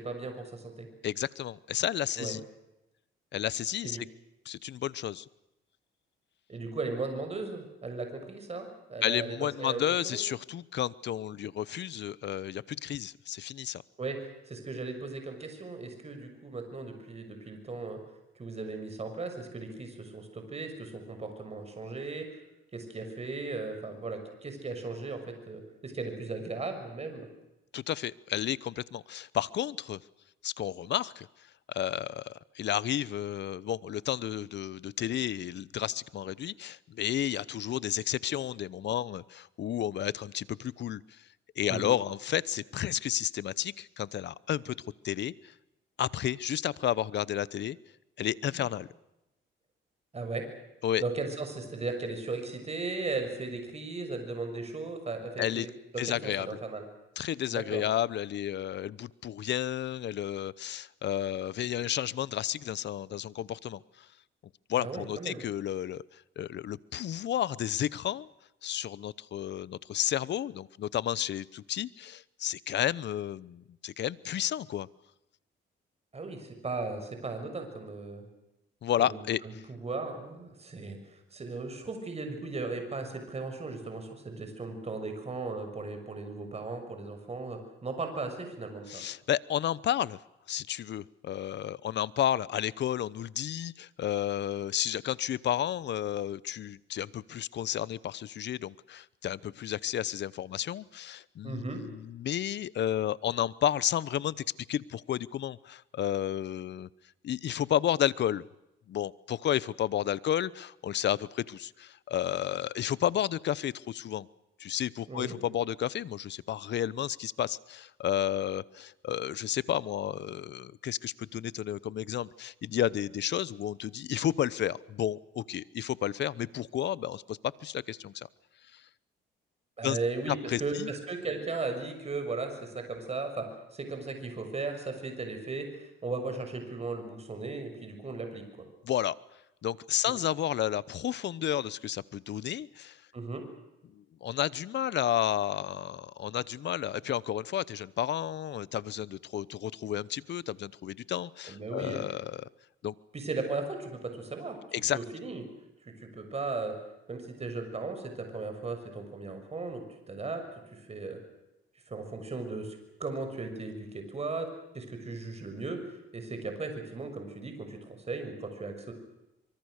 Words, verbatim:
Pas bien pour sa santé. Exactement et ça, elle l'a saisi. Ouais. Elle l'a saisi et Et c'est du c'est une bonne chose. et du coup, elle est moins demandeuse? Elle l'a compris ça? Elle Elle est a elle est moins passée à autre demandeuse et chose? surtout quand on lui refuse, heu, il y a plus de crise, c'est fini ça. Ouais, c'est ce que j'allais te poser comme question. Est-ce que du coup maintenant depuis depuis le temps, heu, que vous avez mis ça en place, est-ce que les crises se sont stoppées? Est-ce que son comportement a changé? Qu'est-ce qui a fait, heu, enfin voilà, qu'est-ce qui a changé en fait, heu? Est-ce qu'elle est plus agréable même? Tout à fait, elle l'est complètement. Par contre, ce qu'on remarque, heu, il arrive, heu, bon, le temps de de de télé est drastiquement réduit, mais il y a toujours des exceptions, des moments, heu, où on va être un petit peu plus cool et Mmh alors, en mh. fait, c'est presque systématique quand elle a un peu trop de télé, après, juste après avoir regardé la télé, elle est infernale. Ah ouais? Ouais. Dans quel sens? C'est-à-dire qu'elle est surexcitée, elle fait des crises, elle demande des choses, enfin elle fait Elle est des dans quel sens elle est désagréable, infernale? très D'accord. désagréable, elle est, heu, elle boude pour rien, elle, heu heu, enfin il y a un changement drastique dans son dans son comportement. Donc voilà, Ah pour ouais, quand noter que même. le le le le pouvoir des écrans sur notre, heu, notre cerveau, donc notamment chez les tout petits, c'est quand même, heu, c'est quand même puissant, quoi. Ah oui, c'est pas c'est pas anodin comme, heu, Voilà comme et comme pouvoir. C'est c'est, heu, je trouve qu'il y a du coup, il y aurait pas assez de prévention justement sur cette gestion de temps d'écran, heu, pour les pour les nouveaux parents, pour les enfants, heu. On n'en parle pas assez finalement de ça. Beh, on en parle, si tu veux, heu, on en parle à l'école, on nous le dit, heu, si ja quand tu es parent, heu, tu tu es un peu plus concerné par ce sujet, donc tu as un peu plus accès à ces informations. Mmh mh. Mais, heu, on en parle sans vraiment t'expliquer le pourquoi du comment. Heu, il il faut pas boire d'alcool. Bon, pourquoi il faut pas boire d'alcool? On le sait à peu près tous. Heu, il faut pas boire de café trop souvent. Tu sais pourquoi il faut pas Oui. boire de café? Moi, je sais pas réellement ce qui se passe. Heu heu, je sais pas moi, heu, qu'est-ce que je peux te donner te comme exemple? Il y a des des choses où on te dit: «Il faut pas le faire». Bon, OK, il faut pas le faire, mais pourquoi? Ben, on se pose pas plus la question que ça. Dans ce Bah, cas oui, parce que précis parce que quelqu'un a dit que voilà, c'est ça comme ça, enfin, c'est comme ça qu'il faut faire, ça fait tel effet, on va pas chercher plus loin le bout de son nez et puis du coup on l'applique quoi. voilà. Donc sans Mmh. avoir la la profondeur de ce que ça peut donner, Mmh mh. on a du mal à on a du mal à et puis encore une fois, tu es jeune parent, heu, tu as besoin de te re te retrouver un petit peu, tu as besoin de trouver du temps, Ah bah, oui, heu, hein. donc Puis c'est la première fois, tu peux pas tout savoir. Tu c'est au exact. feeling. Tu tu peux pas, heu, même si tu es jeune parent, c'est ta première fois, c'est ton premier enfant, donc tu t'adaptes, tu fais, heu, tu fais en fonction de ce comment tu as été éduqué toi, qu'est-ce que tu juges le mieux et c'est qu'après effectivement, comme tu dis, quand tu te renseignes ou quand tu as accès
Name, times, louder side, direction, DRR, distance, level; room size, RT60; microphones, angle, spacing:
voice 1, 0.0-0.9 2.2-2.4 3.8-4.0 6.5-10.2 14.0-18.0 18.4-22.3 22.7-27.3 41.7-41.8 48.6-48.7 50.1-50.5 51.0-56.8 57.5-57.8 64.8-65.4 76.1-78.2 79.0-89.0 101.4-101.8 115.1-115.4 129.8-133.5 133.7-138.6 143.1-143.4 151.5-152.0 153.1-154.6 154.9-155.4 155.8-156.7 157.1-161.2 161.9-164.5 164.7-165.8 166.1-168.9, right 3 dB, 30° right, 6 dB, 6.5 m, -37 dB
voice 2, 1.0-2.4 3.3-4.0 4.4-5.2 9.0-13.8 27.7-30.0 30.4-31.3 31.7-41.2 41.6-44.8 45.0-45.5 46.0-47.8 48.2-48.9 50.8-51.0 55.4-55.7 56.0-56.5 57.2-63.8 64.7-68.3 68.6-74.9 78.8-79.6 88.9-90.2 90.5-106.9 107.2-108.4 108.9-114.3 114.6-128.3 128.7-128.8 129.8-130.0 130.3-130.9 138.8-139.1 139.6-143.0 143.9-152.5 152.8-152.9 154.7-155.0, left 11 dB, 60° left, 21 dB, 0.9 m, -32 dB
25.0 x 24.5 x 6.6 m, 0.92 s
cardioid pair, 90°, 20 cm